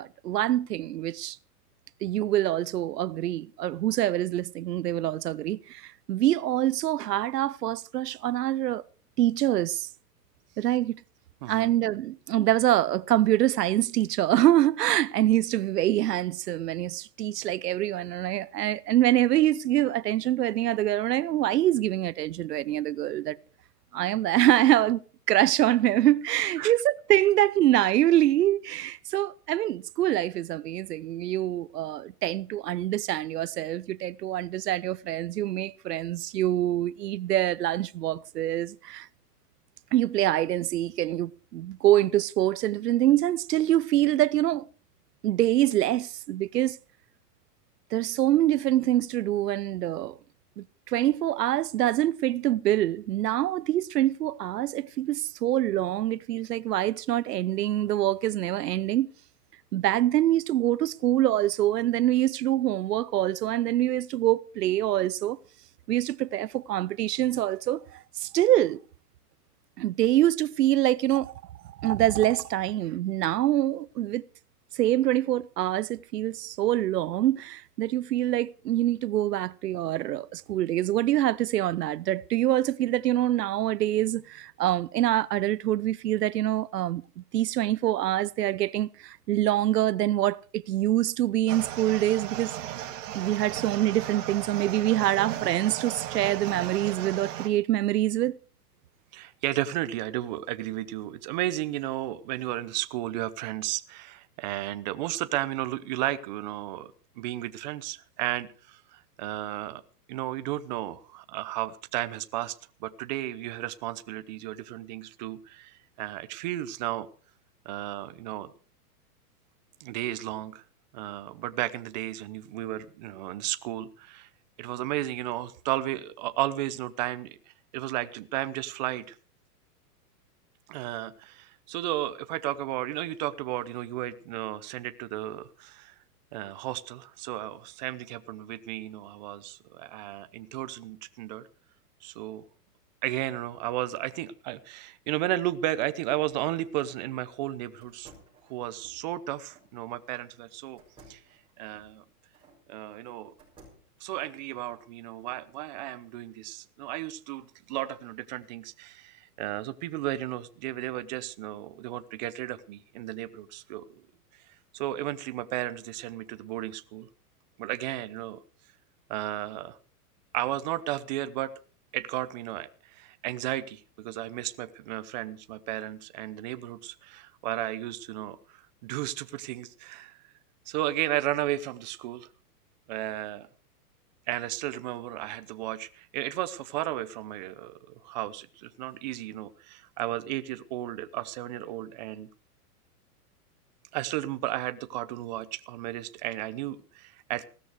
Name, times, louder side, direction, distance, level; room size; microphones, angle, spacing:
voice 1, 0.0-1.4 2.0-8.8 9.2-9.9 10.6-11.0 11.5-23.4 23.9-25.0 25.3-39.1 39.9-44.7 45.2-46.8 47.9-50.2 50.6-59.1 59.7-65.4 65.9-68.8 69.8-71.3 71.6-74.2 74.7-92.5 93.1-98.4, right 13 dB, 85° right, 0.8 m, -25 dB
voice 2, 11.4-11.7 26.6-26.7 99.1-109.8 110.1-117.1 117.6-118.5 119.8-120.6 120.9-124.3 124.6-127.4 127.7-129.2 130.7-135.9 136.3-141.5 142.0-142.4 143.0-148.1 148.5-150.8 151.1-151.2 151.6-152.0 152.7-153.3 154.0-164.0 164.7-167.1 167.6-168.4 169.1-169.8 170.3-171.5 171.9-180.2 180.7-182.3 182.9-183.5 184.3-192.3 193.9-197.5, right 15 dB, 30° right, 0.7 m, -33 dB
Soft Rain Interior Perspective, 91.5-97.5, right 11 dB, 50° right, 2.7 m, -36 dB
sound 1, 146.0-147.1 147.8-149.7 150.8-152.6 153.1-154.0, right 2 dB, 10° right, 6.2 m, -57 dB
16.5 x 13.0 x 4.8 m
hypercardioid pair, 165°, 47 cm